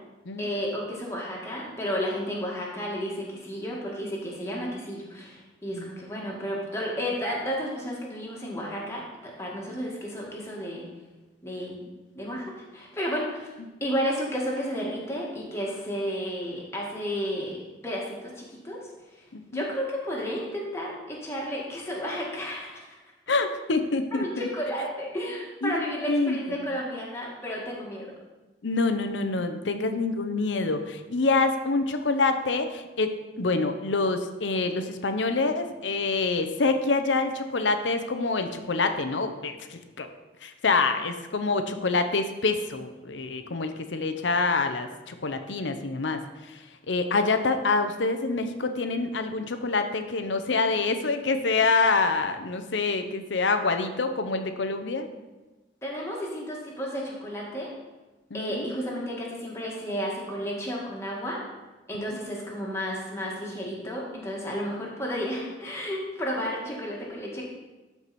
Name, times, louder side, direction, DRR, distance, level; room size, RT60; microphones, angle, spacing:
voice 1, 0.4-10.8 11.4-11.9 12.2-13.5 13.8-17.6 17.8-18.8 19.5-22.9 24.1-28.2 55.8-57.7 58.3-61.4 61.9-67.4, equal, 15° left, -3 dB, 1.8 m, -32 dB
voice 2, 19.3-19.6 23.3-24.5 25.6-26.4 28.6-33.1 33.4-40.1 40.4-46.2 46.5-46.6 46.9-55.1 58.3-58.7 61.9-62.2, left 3 dB, 90° left, 8 dB, 0.7 m, -26 dB
12.5 x 4.8 x 4.2 m, 1.2 s
head